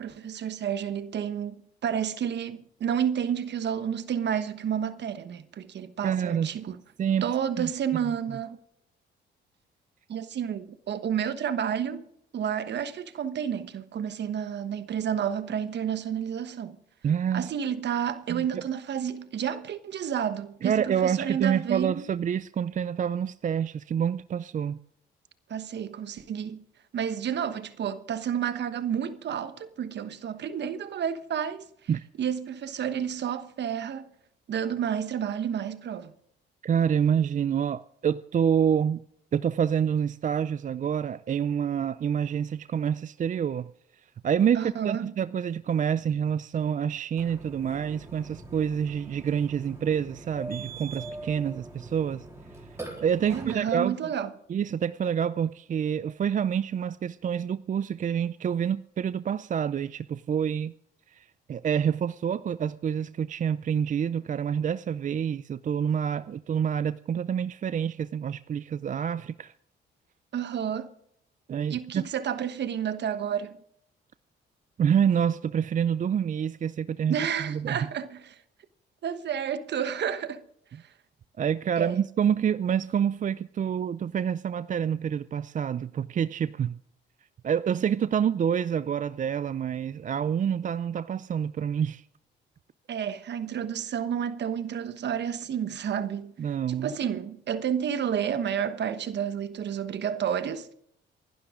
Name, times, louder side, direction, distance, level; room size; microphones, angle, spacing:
voice 1, 0.0-6.8 7.2-8.6 10.1-12.0 12.3-16.8 17.3-22.0 25.5-26.6 26.9-31.6 32.2-34.1 34.5-36.1 44.5-45.1 53.2-54.3 70.3-70.9 71.7-73.6 77.1-78.4 79.0-80.4 81.8-82.0 92.9-96.3 96.7-100.7, right 8 dB, 60° right, 1.2 m, -30 dB
voice 2, 6.0-6.5 7.0-7.3 7.6-7.7 8.0-8.1 17.0-17.5 18.3-18.5 20.6-24.8 31.9-32.0 36.6-39.0 39.3-52.3 53.0-54.0 54.5-60.7 61.1-69.5 71.5-72.0 74.8-77.8 81.4-86.8 87.4-92.0 96.4-96.9, right 8 dB, 40° right, 0.5 m, -27 dB
Burping eructation, 47.2-53.5, right 2 dB, 15° right, 3.9 m, -42 dB
27.5 x 11.5 x 3.8 m
cardioid pair, 90°, 20 cm